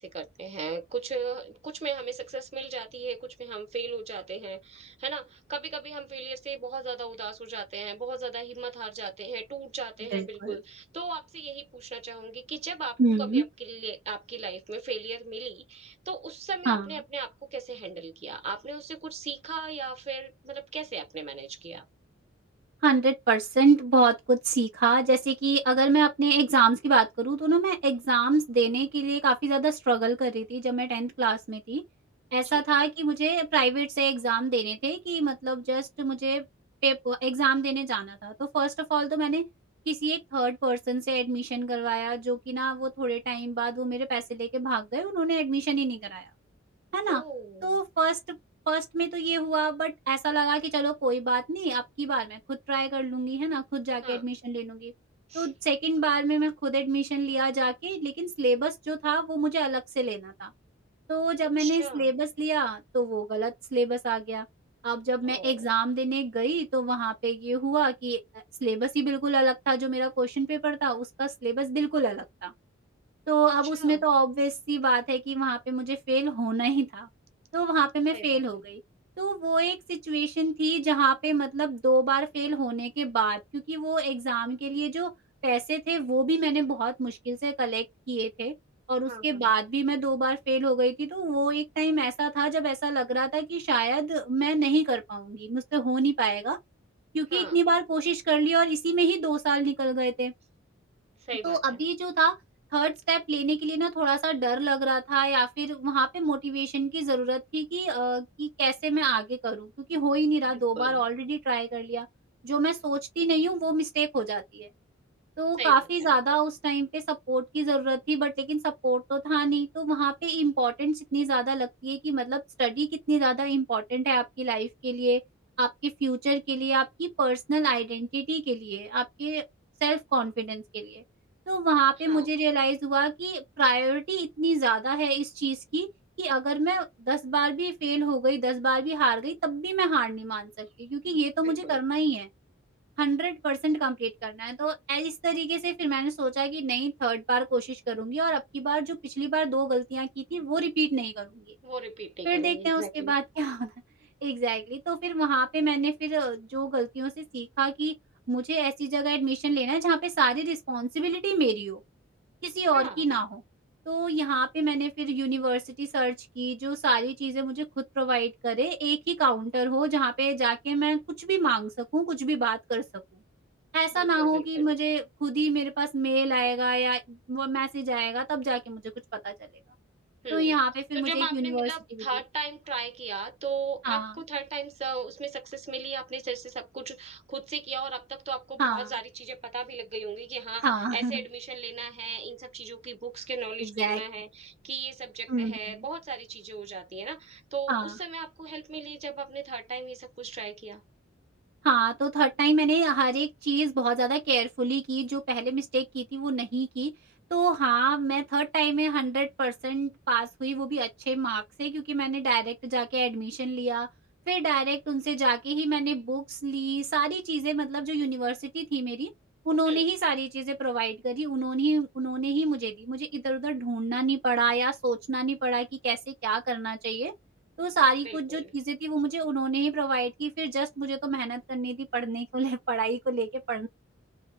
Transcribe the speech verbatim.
से करते हैं। कुछ कुछ में हमें सक्सेस मिल जाती है, कुछ में हम फेल हो जाते हैं, है ना? कभी-कभी हम फेलियर से बहुत ज़्यादा उदास हो जाते हैं, बहुत ज़्यादा हिम्मत हार जाते हैं, टूट जाते हैं बिल्कुल। बिल्कुल। तो आपसे यही पूछना चाहूँगी कि जब आपको कभी हुँ। आपके लिए आपकी लाइफ में फेलियर मिली, तो उस समय आपने हाँ। अपने आप को कैसे हैंडल किया? आपने उससे कुछ सीखा या फिर मतलब कैसे आपने मैनेज किया? हंड्रेड परसेंट बहुत कुछ सीखा। जैसे कि अगर मैं अपने एग्ज़ाम्स की बात करूँ तो ना मैं एग्ज़ाम्स देने के लिए काफ़ी ज़्यादा स्ट्रगल कर रही थी जब मैं टेंथ क्लास में थी। ऐसा जी, था कि मुझे प्राइवेट से एग्ज़ाम देने थे कि मतलब जस्ट मुझे पेप एग्ज़ाम देने जाना था। तो फर्स्ट ऑफ ऑल तो मैंने किसी एक थर्ड पर्सन से एडमिशन करवाया जो कि ना वो थोड़े टाइम बाद वो मेरे पैसे लेके भाग गए, उन्होंने एडमिशन ही नहीं कराया। है ना? ओह! तो फर्स्ट फर्स्ट में तो ये हुआ, बट ऐसा लगा कि चलो कोई बात नहीं, अब की बार मैं खुद ट्राई कर लूँगी, है ना? खुद जाके हाँ, एडमिशन ले लूँगी। तो सेकंड बार में मैं खुद एडमिशन लिया जाके, लेकिन सिलेबस जो था वो मुझे अलग से लेना था। तो जब मैंने अच्छा, सिलेबस लिया तो वो गलत सिलेबस आ गया। अब जब मैं ओह! एग्ज़ाम देने गई तो वहाँ पे ये हुआ कि अ, सिलेबस ही बिल्कुल अलग था, जो मेरा क्वेश्चन पेपर था उसका सिलेबस बिल्कुल अलग था। तो अब उसमें अच्छा, तो ऑब्वियस सी बात है कि वहाँ पे मुझे फ़ेल होना ही था, तो वहाँ पे मैं अरे फ़ेल बाप हो रे! गई। तो वो एक सिचुएशन थी जहाँ पे मतलब दो बार फ़ेल होने के बाद, क्योंकि वो एग्ज़ाम के लिए जो पैसे थे वो भी मैंने बहुत मुश्किल से कलेक्ट किए थे और हाँ, उसके हाँ, बाद भी मैं दो बार फ़ेल हो गई थी। तो वो एक टाइम ऐसा था जब ऐसा लग रहा था कि शायद मैं नहीं कर पाऊँगी, मुझसे हो नहीं पाएगा, क्योंकि हाँ, इतनी बार कोशिश कर ली और इसी में ही दो साल निकल गए थे। सही तो बात है। अभी जो था थर्ड स्टेप लेने के लिए ना थोड़ा-सा डर लग रहा था या फिर वहाँ पे मोटिवेशन की ज़रूरत थी कि अ, कि कैसे मैं आगे करूँ? क्योंकि हो ही नहीं रहा, दो बार बिल्कुल, ऑलरेडी ट्राई कर लिया। जो मैं सोचती नहीं हूँ वो मिस्टेक हो जाती है। तो सही काफ़ी बात है। ज़्यादा उस टाइम पे सपोर्ट की ज़रूरत थी, बट लेकिन सपोर्ट तो था नहीं। तो वहाँ पे इम्पोर्टेंस इतनी ज़्यादा लगती है कि मतलब स्टडी कितनी ज़्यादा इम्पोर्टेंट है आपकी लाइफ़ के लिए, आपके फ्यूचर के लिए, आपकी पर्सनल आइडेंटिटी के लिए, आपके सेल्फ कॉन्फिडेंस के लिए। तो वहाँ पे हाँ, मुझे रियलाइज़ हुआ कि प्रायोरिटी इतनी ज़्यादा है इस चीज़ की कि अगर मैं दस बार भी फेल हो गई, दस बार भी हार गई, तब भी मैं हार नहीं मान सकती, क्योंकि ये तो मुझे बिल्कुल, करना ही है। हंड्रेड परसेंट कंप्लीट करना है। तो अ, इस तरीके से फिर मैंने सोचा कि नहीं, थर्ड बार कोशिश करूँगी और अब की बार जो पिछली बार दो गलतियाँ की थी वो रिपीट नहीं करूँगी। वो रिपीट नहीं फिर करूँगी, देखते हैं उसके एग्ज़ैक्टली। बाद क्या होता है। एग्ज़ैक्टली, तो फिर वहाँ पे मैंने फिर अ, जो गलतियों से सीखा कि मुझे ऐसी जगह एडमिशन लेना है जहाँ पे सारी रिस्पॉन्सिबिलिटी मेरी हो, किसी और हाँ, की ना हो। तो यहाँ पे मैंने फिर यूनिवर्सिटी सर्च की जो सारी चीज़ें मुझे खुद प्रोवाइड करे, एक ही काउंटर हो जहाँ पे जाके मैं कुछ भी माँग सकूँ, कुछ भी बात कर सकूँ। ऐसा ना बिल्कुल, हो कि बिल्कुल। मुझे खुद ही मेरे पास मेल आएगा या वो मैसेज आएगा तब जाके मुझे कुछ पता चलेगा। तो हुँ, यहाँ पे फिर तो मुझे जब एक आपने मतलब यूनिवर्सिटी मिली। थर्ड टाइम ट्राई किया, तो हाँ, आपको थर्ड टाइम स उसमें सक्सेस मिली, आपने जैसे सब कुछ खुद से किया और अब तक तो आपको बहुत हाँ, सारी चीज़ें पता भी लग गई होंगी कि हाँ, हाँ। ऐसे एडमिशन लेना है, इन सब चीज़ों की बुक्स के नॉलेज ढूँढना है एग्ज़ैक्टली। कि ये सब्जेक्ट हुँ, है, हुँ। बहुत सारी चीज़ें हो जाती है ना, तो उस हाँ। समय आपको हेल्प मिली जब आपने थर्ड टाइम ये सब कुछ ट्राई किया? हाँ, तो थर्ड टाइम मैंने हर एक चीज़ बहुत ज़्यादा केयरफुली की, जो पहले मिस्टेक की थी वो नहीं की। तो हाँ, मैं थर्ड टाइम में हंड्रेड परसेंट पास हुई, वो भी अच्छे मार्क्स से, क्योंकि मैंने डायरेक्ट जाके एडमिशन लिया। फिर डायरेक्ट उनसे जाके ही मैंने बुक्स ली, सारी चीज़ें, मतलब जो यूनिवर्सिटी थी मेरी, उन्होंने हुँ, ही सारी चीज़ें प्रोवाइड करी, उन्होंने ही उन्होंने ही मुझे दी। मुझे इधर-उधर ढूँढना नहीं पड़ा या सोचना नहीं पड़ा कि कैसे क्या करना चाहिए। तो सारी कुछ जो बिल्कुल, चीज़ें थी वो मुझे उन्होंने ही प्रोवाइड की, फिर जस्ट मुझे तो मेहनत करनी थी पढ़ने को ले पढ़ाई को लेके पढ़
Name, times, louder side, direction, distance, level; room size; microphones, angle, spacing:
voice 1, 0.0-21.8 32.4-32.6 47.1-47.8 54.0-54.2 55.3-55.5 61.6-62.1 65.2-65.7 73.7-74.1 78.1-78.6 89.1-89.5 97.3-97.6 101.2-101.8 110.4-111.1 115.6-115.7 132.1-132.3 141.4-141.8 151.6-153.1 162.7-163.0 173.9-174.7 180.2-180.6 180.9-190.6 190.9-200.8 207.7-207.8 219.7-219.8 228.0-228.5, right 5 dB, 35° right, 0.8 m, -36 dB
voice 2, 10.1-10.5 13.0-13.4 16.7-16.9 22.8-31.8 32.3-36.4 36.8-39.5 39.9-46.3 46.9-47.2 47.6-48.2 48.7-54.9 55.3-60.5 61.1-64.5 64.8-72.5 73.3-77.1 77.5-78.8 79.2-85.1 85.4-88.5 88.9-96.6 97.1-100.3 101.4-102.4 102.7-112.1 112.4-114.7 115.4-125.2 125.6-129.4 129.8-131.0 131.5-135.9 136.2-142.3 143.0-151.3 152.3-153.7 154.2-157.9 158.3-161.8 162.4-163.3 163.9-172.8 173.7-178.8 179.2-179.3 180.3-181.7 183.8-184.1 188.6-188.9 190.6-191.1 193.8-194.0 195.3-195.5 197.7-197.9 201.6-206.9 207.3-213.9 214.3-219.1 219.5-227.1 227.6-233.7, right 4 dB, 50° right, 0.4 m, -27 dB
2.8 x 2.7 x 3.2 m
head